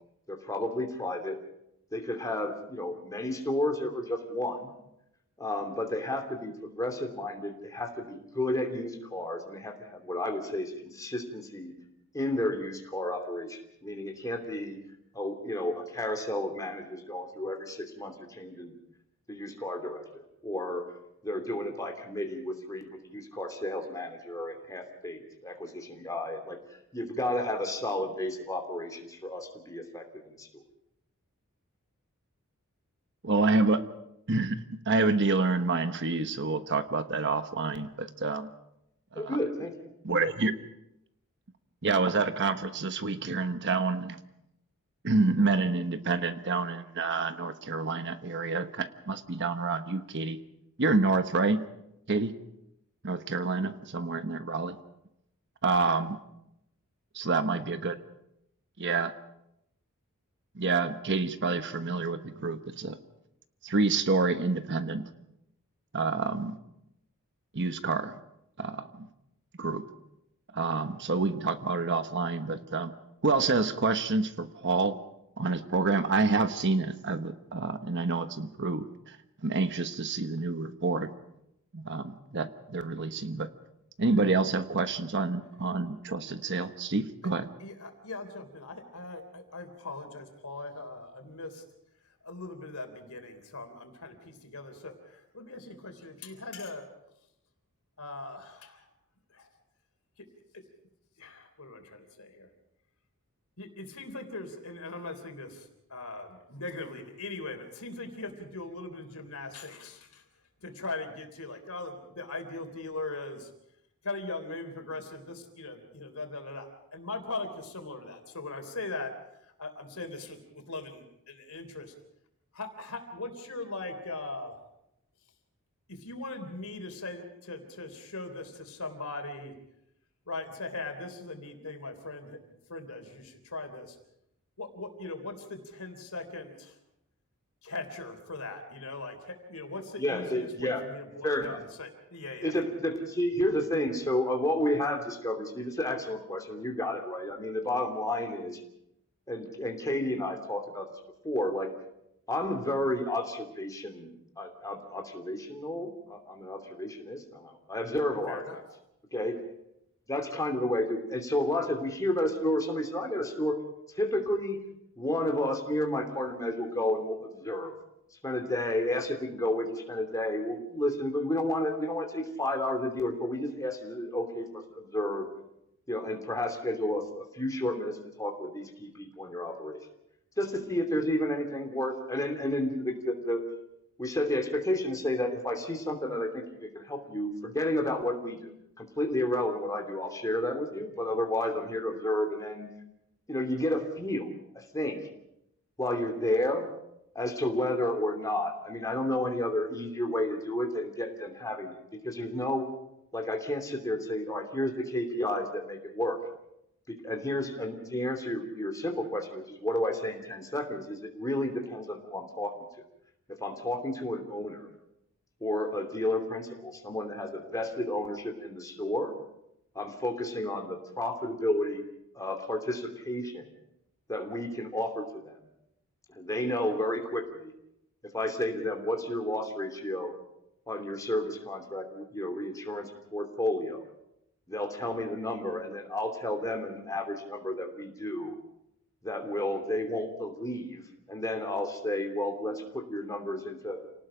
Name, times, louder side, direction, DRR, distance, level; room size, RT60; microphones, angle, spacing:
voice 1, 0.3-1.4 1.9-4.7 5.4-11.7 12.1-14.8 15.1-18.7 19.3-20.8 21.2-26.6 26.9-30.6 39.1-39.9 140.0-140.8 141.2-141.6 142.4-148.6 149.3-150.9 151.2-151.7 152.3-158.4 159.1-159.4 160.1-163.6 163.9-164.6 165.0-167.8 168.2-175.3 175.9-179.8 180.4-183.4 184.0-188.5 188.8-192.7 193.3-194.3 194.5-195.0 195.8-196.7 197.1-202.7 203.1-206.2 206.9-212.5 213.4-214.7 215.4-219.1 219.7-221.8 222.1-223.5 224.1-225.4 226.1-227.5 228.1-230.2 230.7-233.9 234.5-238.3 239.0-240.8 241.1-243.9, left 1 dB, 15° left, 3 dB, 2.8 m, -32 dB
voice 2, 33.2-33.9 34.3-38.5 39.1-39.4 40.0-40.6 41.8-44.2 45.0-50.4 50.8-51.6 52.1-52.3 53.0-54.8 55.6-56.2 57.1-57.9 58.8-59.1 60.5-63.0 63.6-65.0 65.9-66.5 67.5-68.2 68.6-69.1 69.6-69.8 70.5-72.9 73.2-75.0 75.4-78.8 79.4-81.1 81.7-83.5 84.0-87.5, right 3 dB, 55° right, 10 dB, 1.2 m, -28 dB
voice 3, 87.6-91.6 92.2-96.9 98.0-98.9 99.3-99.5 101.2-102.5 103.6-110.2 110.6-113.5 114.0-116.7 116.9-119.1 119.6-121.9 122.5-124.6 125.9-129.5 130.3-132.4 132.7-134.0 134.6-136.8 137.6-142.6 158.3-158.6, left 3 dB, 85° left, 6 dB, 3.7 m, -40 dB
28.5 x 19.0 x 5.1 m, 0.81 s
head